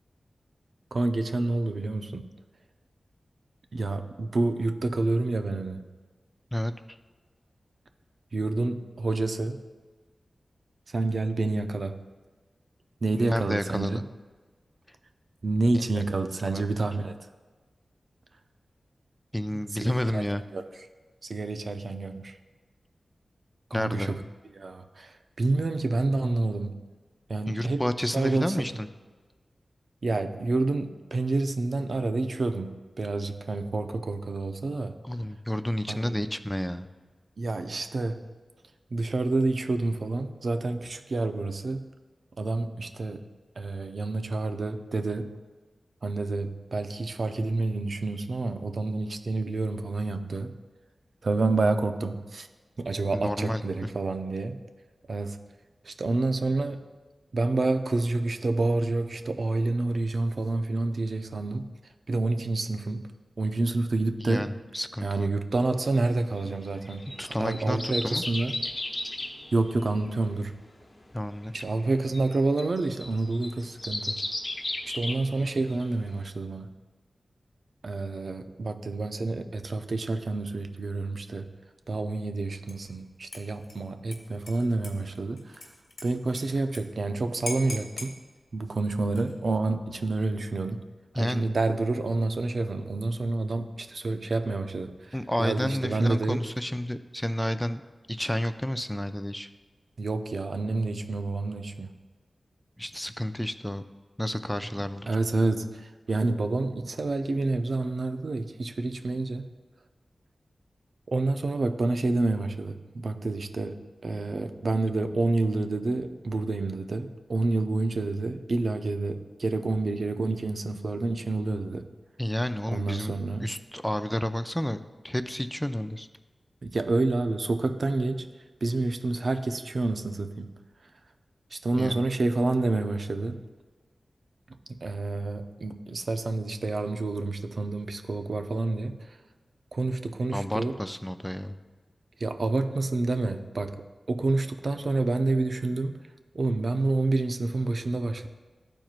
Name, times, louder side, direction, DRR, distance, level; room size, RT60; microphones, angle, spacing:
voice 1, 0.9-2.3 3.7-5.8 8.3-9.6 10.9-12.0 13.0-14.0 15.4-17.2 19.7-20.2 20.5-20.6 21.3-22.4 23.7-24.2 24.5-26.8 27.3-27.8 28.1-28.6 30.0-34.9 35.9-36.2 37.4-38.2 38.9-41.9 42.4-43.2 43.6-45.3 46.0-50.5 51.2-52.5 52.8-54.6 55.1-55.4 55.8-56.8 57.3-64.5 65.0-67.1 67.4-68.6 69.5-70.6 71.5-74.2 74.9-76.7 77.8-81.5 81.9-85.6 86.0-88.1 88.5-90.8 91.1-96.4 100.0-102.0 105.1-109.5 111.1-121.9 122.7-123.5 126.6-128.3 128.6-130.5 131.5-133.4 134.7-139.2 139.7-140.8 142.2-146.0 146.3-148.3, right 2 dB, 70° right, 7 dB, 0.5 m, -28 dB
voice 2, 6.5-7.0 13.2-14.0 15.7-16.0 16.5-16.7 19.3-20.4 23.7-24.1 27.5-28.9 35.0-36.9 53.1-53.6 64.2-65.3 67.2-68.2 71.1-71.5 91.2-91.5 95.1-97.8 98.1-99.5 102.8-103.8 104.2-105.1 122.2-123.1 123.4-124.8 125.0-126.1 131.8-132.0 140.3-141.6, equal, 5° left, 10 dB, 0.4 m, -30 dB
sound 1, 65.8-75.8 76.2-76.3, left 2 dB, 40° left, 0.9 m, -35 dB
Dishes pots and pans / Liquid, 82.7-83.0 83.3-86.8 87.1-87.2 87.5-88.1 89.0-89.5, left 2 dB, 85° left, 1.3 m, -41 dB
12.0 x 4.4 x 2.4 m, 1.4 s
cardioid pair, 40°, 0 cm